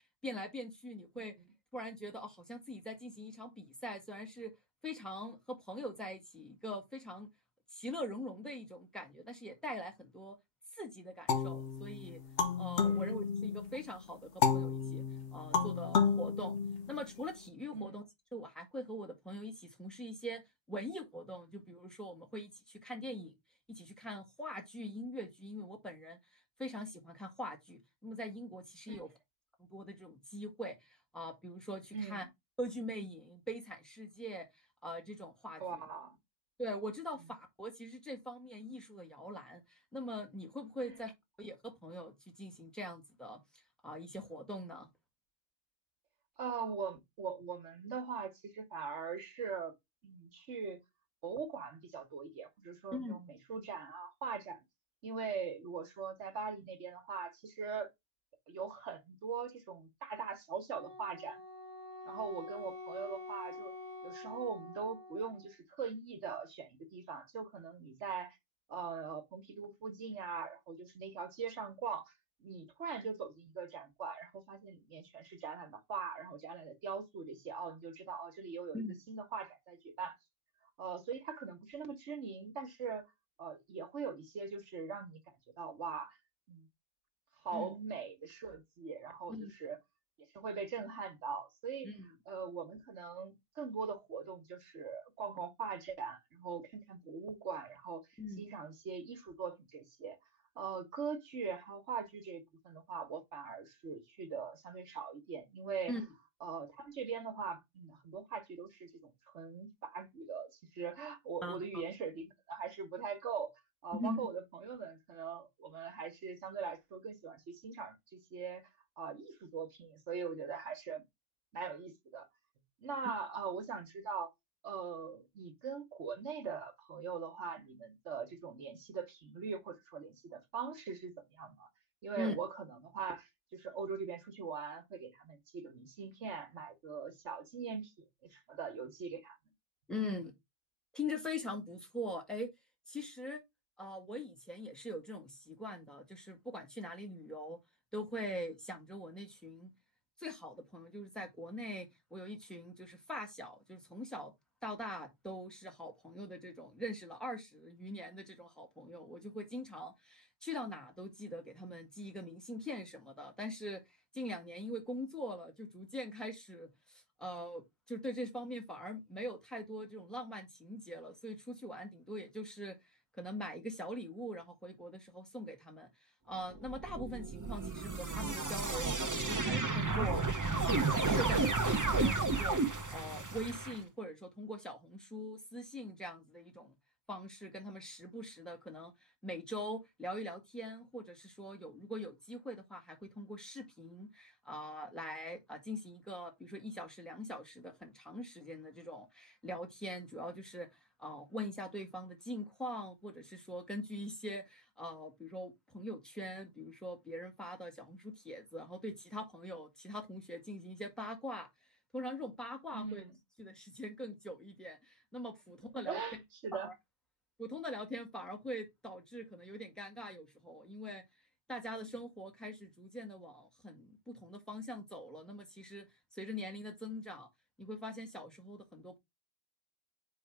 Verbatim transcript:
变来变去，你会突然觉得哦，好像自己在进行一场比赛，虽然是非常和朋友在一起，一个非常其乐融融的一种感觉，但是也带来很多刺激的感受。所以，呃，我认为这是一个非常好的和朋友一起呃做的活动。那么除了体育活动，其实我还会和我的朋友一起从事一些文艺活动，就比如说我们会一起去看电影，一起去看话剧、音乐剧，因为我本人非常喜欢看话剧。那么在英国其实有很多的这种机会啊、呃，比如说去看《歌剧魅影》、《悲惨世界》呃这种话剧。对，我知道法国其实这方面艺术的摇篮。那么你会不会在也和朋友去进行这样子的啊、呃、一些活动呢？呃，我我我们的话，其实反而是嗯，去博物馆比较多一点，或者说这种嗯美术展啊、画展。因为如果说在巴黎那边的话，其实有很多这种大大小小的画展。然后我跟我朋友的话，就有时候我们都不用就是特意的选一个地方，就可能你在呃蓬皮杜附近啊，然后就是那条街上逛。你突然就走进一个展馆，然后发现里面全是展览的画，然后展览的雕塑这些，哦，你就知道哦，这里又有一个嗯新的画展在举办。呃，所以它可能不是那么知名，但是呃也会有一些就是让你感觉到哇，嗯，好嗯美的设计，然后就嗯是也是会被震撼到。所以嗯呃我们可能更多的活动就是逛逛画展，然后看看博物馆，然后欣嗯赏一些艺术作品这些。呃，歌剧还有话剧这一部分的话，我反而是去的相对少一点，因为嗯呃，他们这边的话，嗯，很多话剧都是这种纯法语的，其实我我的语言水平可能还是不太够。呃，包括我嗯的朋友们，可能我们还是相对来说更喜欢去欣赏这些呃艺术作品，所以我觉得还是蛮有意思的。那呃，我想知道，呃，你跟国内的朋友的话，你们的这种联系的频率或者说联系的方式是怎么样的？因为嗯我可能的话，就是欧洲这边出去玩，会给他们寄个明信片，买个小纪念品什么的，邮寄给他们。嗯。听着非常不错，哎，其实呃，我以前也是有这种习惯的，就是不管去哪里旅游，都会想着我那群最好的朋友，就是在国内，我有一群就是发小，就是从小到大都是好朋友的这种，认识了二十余年的这种好朋友，我就会经常去到哪都记得给他们寄一个明信片什么的。但是近两年因为工作了，就逐渐开始。呃，就对这方面反而没有太多这种浪漫情节了，所以出去玩顶多也就是可能买一个小礼物，然后回国的时候送给他们。呃，那么大部分情况其实和他们的交流还是通过呃微信或者说通过小红书私信这样子的一种方式，跟他们时不时的可能每周聊一聊天，或者是说有如果有机会的话，还会通过视频啊、呃来啊、呃、进行一个比如说一小时、两小时的很长时间的这种聊天，主要就是呃问一下对方的近况，或者是说根据一些呃比如说朋友圈，比如说别人发的小红书帖子，然后对其他朋友、其他同学进行一些八卦。通常这种八卦会持嗯，续的时间更久一点，那么普通的聊天是的。普通的聊天反而会导致可能有点尴尬，有时候因为大家的生活开始逐渐的往很不同的方向走了。那么其实随着年龄的增长，你会发现小时候的很多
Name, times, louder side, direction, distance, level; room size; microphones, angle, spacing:
voice 1, 0.2-1.3 1.7-4.5 4.8-7.3 7.7-10.4 10.7-12.2 12.6-15.0 15.3-16.6 16.9-18.0 18.3-20.4 20.7-23.3 23.7-29.1 29.6-32.2 32.6-34.4 34.8-35.8 36.6-41.1 41.4-43.4 43.8-44.9 52.9-53.2 78.7-78.9 87.5-87.7 89.3-89.5 91.8-92.1 98.2-98.4 105.9-106.0 111.4-111.8 113.9-114.3 132.2-132.5 139.9-140.3 140.9-142.5 142.9-143.4 143.8-147.6 147.9-149.7 150.2-154.3 154.6-163.8 164.1-172.8 173.1-175.9 176.3-180.2 180.6-182.6 182.9-186.7 187.1-188.9 189.2-200.7 201.0-211.5 211.9-213.0 213.4-216.2 216.5-216.7 217.4-221.0 221.5-225.9 226.1-227.3 227.6-229.0, equal, ahead, 1.7 m, -43 dB
sound 1, 11.3-13.8 14.4-17.2, left 6 dB, 70° left, 1.2 m, -32 dB
voice 2, 12.8-13.2 17.7-18.0 28.9-29.0 31.9-32.3 35.6-36.2 40.8-40.9 46.4-49.7 50.0-50.8 51.2-54.6 55.0-57.9 58.5-61.4 62.1-63.7 64.0-68.4 68.7-72.1 72.4-80.2 80.8-83.0 83.4-85.2 85.6-86.2 86.5-86.7 87.4-89.8 90.3-91.9 92.3-98.0 98.4-100.2 100.6-105.9 106.4-118.7 119.0-121.0 121.5-122.3 122.8-124.3 124.6-131.7 132.0-139.4 212.7-213.2 215.7-216.7, right 6 dB, 70° right, 1.5 m, -42 dB
Wind instrument woodwind instrument, 60.7-65.5, left 2 dB, 30° left, 0.9 m, -47 dB
sound 2, 176.7-183.8, right 3 dB, 20° right, 0.5 m, -32 dB
4.9 x 4.8 x 4.7 m
omnidirectional pair, 1.2 m